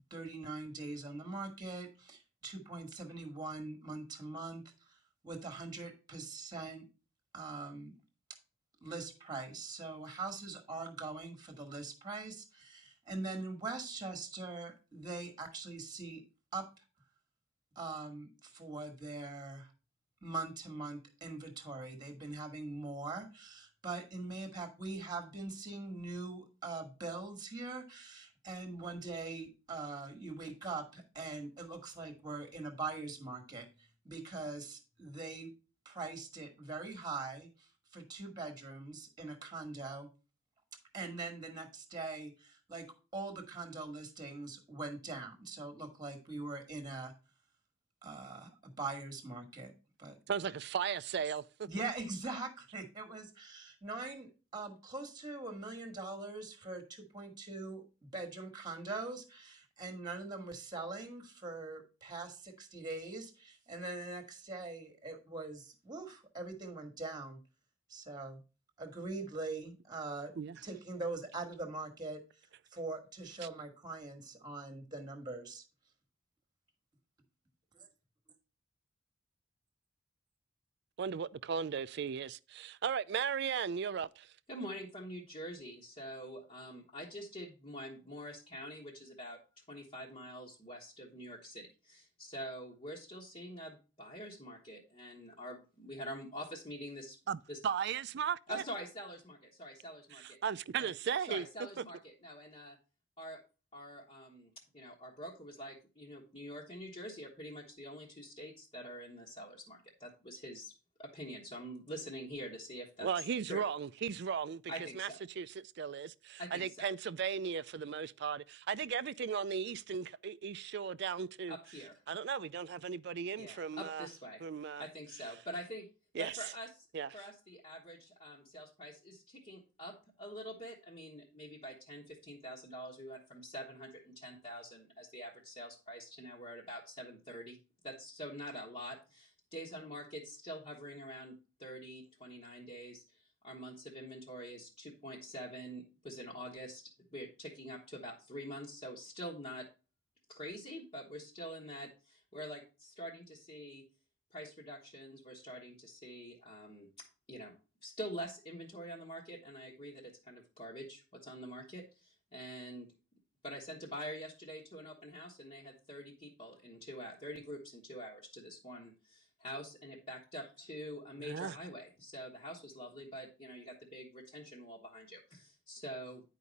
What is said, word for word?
thirty-nine days on the market, two point seven one month to month, with one hundred percent um, list price. So houses are going for the list price. And then in Westchester, they actually see up um, for their month-to-month inventory. They've been having more, but in Mahopac, we have been seeing new uh, builds here. And one day uh, you wake up and it looks like we're in a buyer's market because they priced it very high for two bedrooms in a condo. And then the next day, like all the condo listings went down. So it looked like we were in a, uh, a buyer's market. But sounds like a fire sale. Yeah, exactly. It was nine, um, close to a million dollars for two point two bedroom condos, and none of them were selling for past sixty days. And then the next day, it was woof, everything went down. So agreedly, uh, yeah. taking those out of the market for to show my clients on the numbers. Wonder what the condo fee is. All right, Marianne, you're up. Good morning from New Jersey. So um, I just did my Morris County, which is about twenty-five miles west of New York City. So we're still seeing a buyer's market, and our we had our office meeting this a this buyer's market. Oh, sorry, seller's market. Sorry, seller's market. I was gonna say sorry, seller's market. No, and uh, our our um, you know our broker was like, you know, New York and New Jersey are pretty much the only two states that are in the seller's market. That was his opinion. So I'm listening here to see if that's well, he's true. wrong. He's wrong because Massachusetts so. still is. I think, I think so. Pennsylvania, for the most part. I think everything on the eastern east shore down to up here. I don't know. We don't have anybody in yeah, from up uh, this way. From, uh, I think so. But I think yes. for us, yeah. for us, the average um, sales price is ticking up a little bit. I mean, maybe by ten, fifteen thousand dollars. We went from seven hundred and ten thousand as the average sales price to now we're at about seven thirty. That's so not a lot. Days on market still hovering around thirty, twenty-nine days. Our months of inventory is two point seven, was in August. We're ticking up to about three months. So still not crazy, but we're still in that, we're like starting to see price reductions. We're starting to see, um, you know, still less inventory on the market. And I agree that it's kind of garbage what's on the market. And But I sent a buyer yesterday to an open house, and they had thirty people in two hours, thirty groups in two hours to this one house, and it backed up to a major yeah. highway. So the house was lovely, but you know, you got the big retention wall behind you. So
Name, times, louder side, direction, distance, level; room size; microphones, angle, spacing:
voice 1, 0.1-5.0 5.2-6.8 7.3-8.0 8.8-16.2 16.5-16.8 17.7-19.7 20.2-35.5 35.8-40.1 40.9-47.1 48.0-49.7 50.0-50.2 51.6-57.8 58.1-67.4 67.9-68.4 68.8-70.3 70.6-72.2 72.7-75.6 77.7-77.9, right 3 dB, 20° right, 1.4 m, -43 dB
voice 2, 50.3-51.7 70.4-70.6 81.0-84.3 97.3-98.6 100.1-101.5 113.0-115.1 115.4-121.6 122.1-124.1 124.4-124.9 126.1-126.5 126.9-127.1 171.2-171.6, right 7 dB, 60° right, 0.4 m, -36 dB
voice 3, 84.5-89.4 89.7-97.2 97.5-97.6 98.5-100.4 100.8-100.9 101.3-102.8 103.2-103.4 103.7-113.1 113.5-113.6 114.7-115.2 116.4-116.9 121.5-121.9 123.4-124.4 124.8-125.9 126.2-126.9 127.1-137.6 137.8-146.8 147.1-149.7 150.3-153.8 154.3-157.5 157.8-162.9 163.4-176.2, equal, 30° left, 1.3 m, -46 dB
10.0 x 4.9 x 4.0 m
head